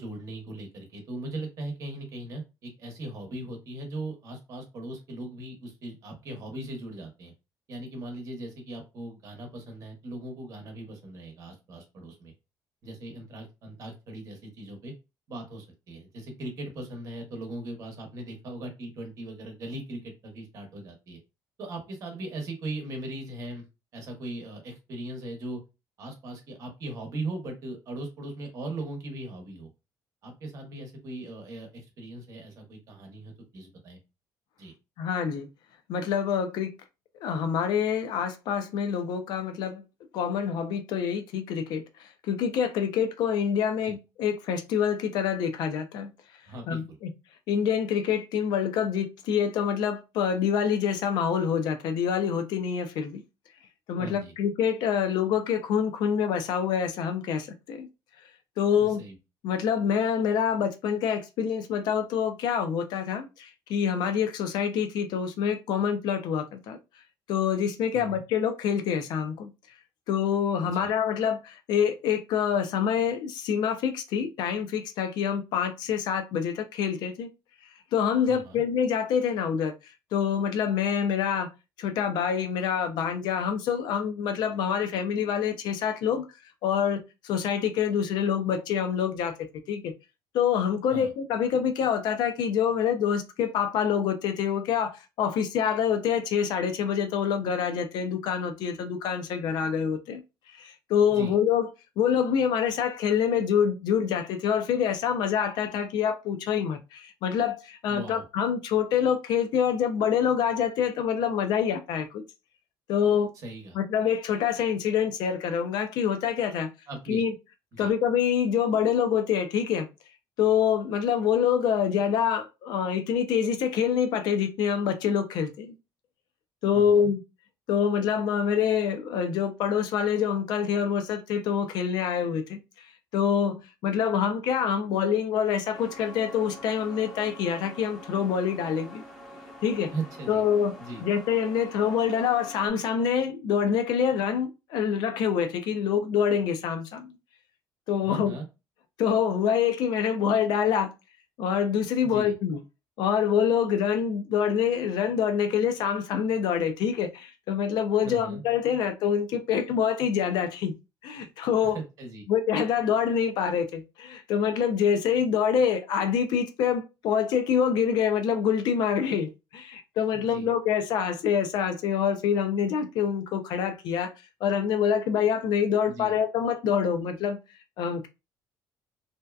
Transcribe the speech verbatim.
जोड़ने को लेकर के। तो मुझे लगता है कहीं न कहीं ना एक ऐसी हॉबी होती है जो आस-पास पड़ोस के लोग भी उससे आपके हॉबी से जुड़ जाते हैं। यानी कि मान लीजिए जैसे कि आपको गाना पसंद है, तो लोगों को गाना भी पसंद रहेगा आस-पास पड़ोस में। जैसे अंतराक्ष अंताक्षरी जैसी चीज़ों पे बात हो सकती है। जैसे क्रिकेट पसंद है तो लोगों के पास आपने देखा होगा टी ट्वेंटी वगैरह गली क्रिकेट तक ही स्टार्ट हो जाती है। तो आपके साथ भी ऐसी कोई मेमोरीज़ हैं, ऐसा कोई अ, एक्सपीरियंस है जो आस-पास की आपकी हॉबी हो बट अड़ोस-पड़ोस में और लोगों की भी हॉबी हो? आपके साथ भी ऐसे कोई अ, ए एक्सपीरियंस है, ऐसा कोई कहानी है तो प्लीज़ बताएँ? जी। हाँ जी, मतलब अ, क्रिक हमारे आस-पास में लोगों का मतलब कॉमन हॉबी तो यही थी क्रिकेट, क्योंकि क्या क्रिकेट को इंडिया में जी। एक एक फेस्टिवल की तरह देखा जाता है। हाँ, अब बिल्कुल। इ Indian cricket team world cup जीतती है तो मतलब प दिवाली जैसा माहौल हो जाता है, दिवाली होती नहीं है फिर भी। तो हाँ मतलब जी, क्रिकेट अ, लोगों के खून-खून में बसा हुआ है ऐसा हम कह सकते हैं। तो सही मतलब मैं मेरा बचपन का एक्सपीरियंस बताऊँ तो क्या होता था कि हमारी एक सोसाइटी थी तो उसमें एक कॉमन प्लॉट हुआ करता था। तो जिसमें क्या हुँ, बच्चे लोग खेलते हैं शाम को। तो जी, हमारा मतलब ए एक अ, समय सीमा फिक्स थी, टाइम फिक्स था कि हम पाँच से सात बजे तक खेलते थे। तो हम हाँ, जब हाँ, खेलने जाते थे ना उधर, तो मतलब मैं, मेरा छोटा भाई, मेरा भांजा, हम सब हम मतलब हमारे फैमिली वाले छह सात लोग और सोसाइटी के दूसरे लोग, बच्चे हम लोग जाते थे, ठीक है? तो हमको देख हाँ, के कभी-कभी क्या होता था कि जो मेरे दोस्त के पापा लोग होते थे, वो क्या ऑफ़िस से आ गए होते हैं छह साढ़े छह बजे तो वो लोग घर आ जाते हैं, दुकान होती है तो दुकान से घर आ गए होते हैं। तो जी, वो लोग वो लोग भी हमारे साथ खेलने में जुड़ जुड़ जाते थे और फिर ऐसा मज़ा आता था कि आप पूछो ही मत। मतलब अ, तब वॉव! हम छोटे लोग खेलते हैं और जब बड़े लोग आ जाते हैं तो मतलब मज़ा ही आता है कुछ। तो सही कहा। मतलब एक छोटा-सा इंसिडेंट शेयर करूँगा कि होता क्या था हाँ, प्लीज़। कि जी, कभी-कभी जो बड़े लोग होते हैं, ठीक है? तो मतलब वो लोग ज़्यादा अ, इतनी तेज़ी से खेल नहीं पाते जितने हम बच्चे लोग खेलते हैं। हाँ, हाँ, तो तो मतलब अ, मेरे अ, जो पड़ोस वाले जो अंकल थे और वो सब थे, तो वो खेलने आए हुए थे। तो मतलब हम क्या हम बॉलिंग और ऐसा कुछ करते हैं, तो उस टाइम हमने तय किया था कि हम थ्रो बॉल ही डालेंगे, ठीक है? अच्छा जी, तो जी, जैसे ही हमने थ्रो बॉल डाला और साम-सामने दौड़ने के लिए रन अ, रखे हुए थे कि लोग दौड़ेंगे साम-सामने। हाँ, तो हाँ, तो हुआ ये कि मैंने बॉल डाला और दूसरी बॉल जी, थी और वो लोग रन दौड़ने रन दौड़ने के लिए साम-सामने दौड़े, ठीक है? तो मतलब वो हाँ, जो हाँ, अंकल थे ना, तो उनकी पिठ बहुत ही ज़्यादा थी, तो अच्छा जी, वो ज़्यादा दौड़ नहीं पा रहे थे। तो मतलब जैसे ही दौड़े, आधी पिच पे पहुँचे कि वो गिर गए, मतलब गुलटी मार गए। तो मतलब जी, लोग ऐसा हँसे, ऐसा हँसे और फिर हमने जाके उनको खड़ा किया और हमने बोला कि भाई आप नहीं दौड़ पा जी, रहे हो तो मत दौड़ो, मतलब अ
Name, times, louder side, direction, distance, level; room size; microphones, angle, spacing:
voice 1, 0.0-7.3 7.7-12.3 12.8-14.9 15.3-21.2 21.6-23.6 23.9-25.6 26.0-29.7 30.2-34.0 34.6-34.7 43.8-43.9 46.5-47.0 54.0-54.3 58.8-59.2 67.9-68.2 70.7-70.9 78.3-78.6 90.9-91.1 101.1-101.3 107.9-108.2 113.3-113.8 116.9-117.2 117.7-117.9 126.7-127.1 139.9-140.4 140.8-141.0 148.0-148.4 152.0-152.3 158.0-158.4 161.6-162.2 170.1-170.5 175.9-176.2, right 2 dB, 50° right, 0.9 m, -39 dB
voice 2, 35.0-35.5 35.9-36.7 37.2-39.8 40.1-41.8 42.3-46.1 46.7-47.1 47.5-53.2 53.9-57.9 58.6-59.0 59.4-66.8 67.3-69.5 70.1-77.3 77.9-79.7 80.1-81.5 81.8-86.2 86.6-89.3 89.7-89.9 90.3-100.2 100.5-101.7 102.0-112.2 112.9-113.3 113.7-116.7 117.1-117.3 117.8-119.9 120.4-125.7 126.6-127.2 127.7-132.6 133.1-139.0 139.6-139.9 140.3-147.2 147.9-148.4 149.0-150.9 151.4-152.6 153.0-160.7 161.0-161.8 162.3-174.1 174.4-177.4 177.8-178.1, left 8 dB, 75° left, 0.4 m, -26 dB
sound 1, 135.7-142.7, left 1 dB, ahead, 0.8 m, -45 dB
2.6 x 2.2 x 2.3 m
cardioid pair, 145°, 7 cm